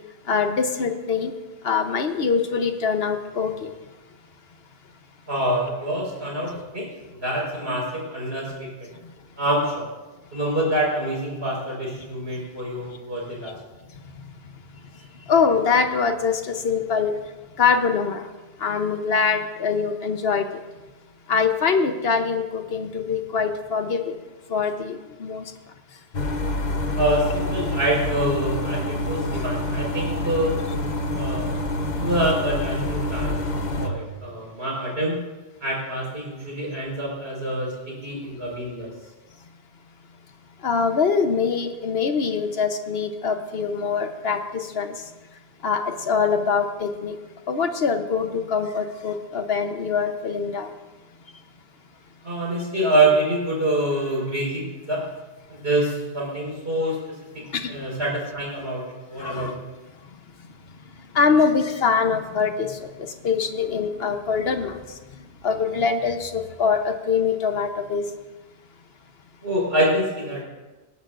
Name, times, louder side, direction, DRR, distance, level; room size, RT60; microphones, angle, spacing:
voice 1, 0.3-1.3 1.6-3.7 15.3-17.2 17.6-18.3 18.6-20.6 21.3-24.2 24.5-25.5 40.6-45.1 45.6-47.2 47.5-50.7 57.5-57.7 59.2-59.6 61.1-65.0 65.4-68.1, left 5 dB, 70° left, 7 dB, 1.1 m, -23 dB
voice 2, 5.3-6.9 7.2-8.9 9.4-9.9 10.3-13.5 27.0-30.5 31.1-31.5 31.9-33.4 33.8-35.1 35.6-38.9 52.2-55.0 55.5-58.8 59.1-59.6 69.4-70.4, right 1 dB, 75° right, -3 dB, 4.8 m, -26 dB
sound 1, 26.1-33.9, left 1 dB, 45° left, 1.1 m, -27 dB
25.5 x 11.0 x 2.5 m, 1.2 s
omnidirectional pair, 1.1 m